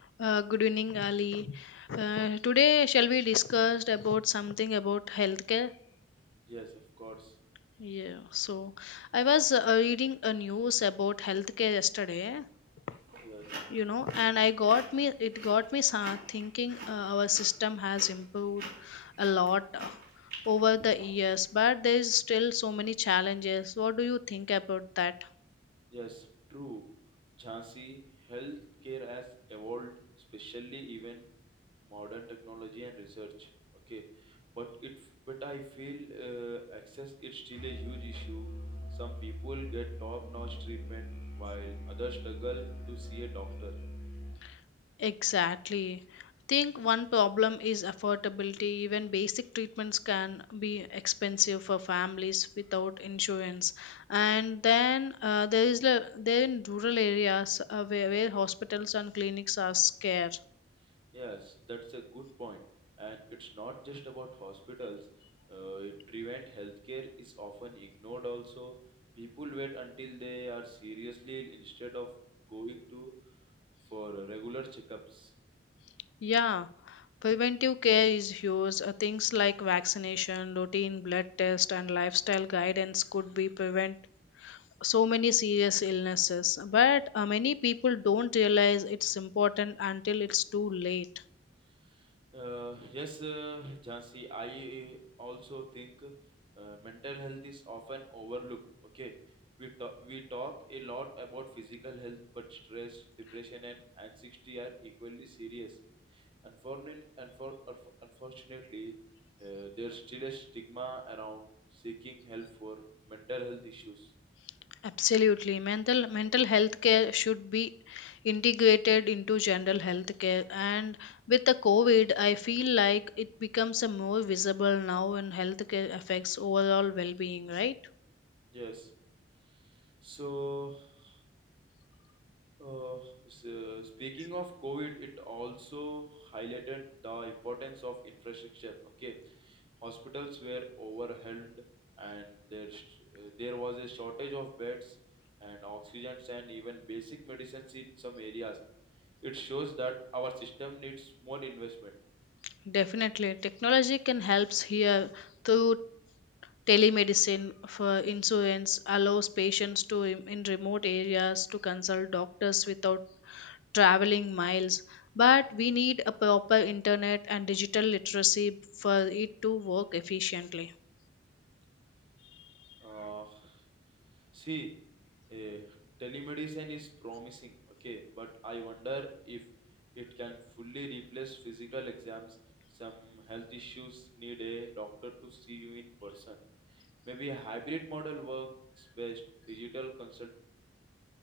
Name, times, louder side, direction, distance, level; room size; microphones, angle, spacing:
voice 1, 0.2-5.7 7.8-12.4 13.7-20.0 20.5-25.1 44.4-44.5 45.0-46.2 46.5-60.3 76.2-83.9 84.4-91.1 114.8-127.7 152.7-155.8 156.7-163.0 163.3-170.7, left 8 dB, 85° left, 0.3 m, -28 dB
voice 2, 7.0-7.3 13.2-13.4 25.9-26.8 27.4-28.0 28.3-29.9 30.3-31.3 31.9-33.5 33.9-34.0 34.3-34.9 35.3-38.5 39.0-41.0 41.4-43.7 61.1-62.6 63.0-65.0 65.5-67.1 67.4-68.7 69.2-72.1 72.5-73.1 73.9-75.3 92.3-96.1 96.6-98.6 98.9-99.1 99.6-103.0 103.3-105.7 106.4-107.8 108.2-108.9 109.4-111.5 111.8-112.8 113.1-114.1 128.5-128.9 130.0-131.1 132.6-138.7 139.0-139.1 139.5-141.6 142.0-144.9 145.4-148.6 149.2-151.9 172.8-173.5 174.3-174.7 175.3-175.6 176.0-177.5 177.8-179.4 180.0-182.3 182.8-186.4 187.1-188.5 188.8-189.2 189.5-190.3, right 2 dB, 30° right, 1.4 m, -42 dB
sound 1, 12.9-21.5, right 2 dB, 55° right, 2.5 m, -45 dB
Musical instrument, 37.5-44.5, left 1 dB, 50° left, 2.4 m, -42 dB
10.0 x 5.0 x 5.1 m
head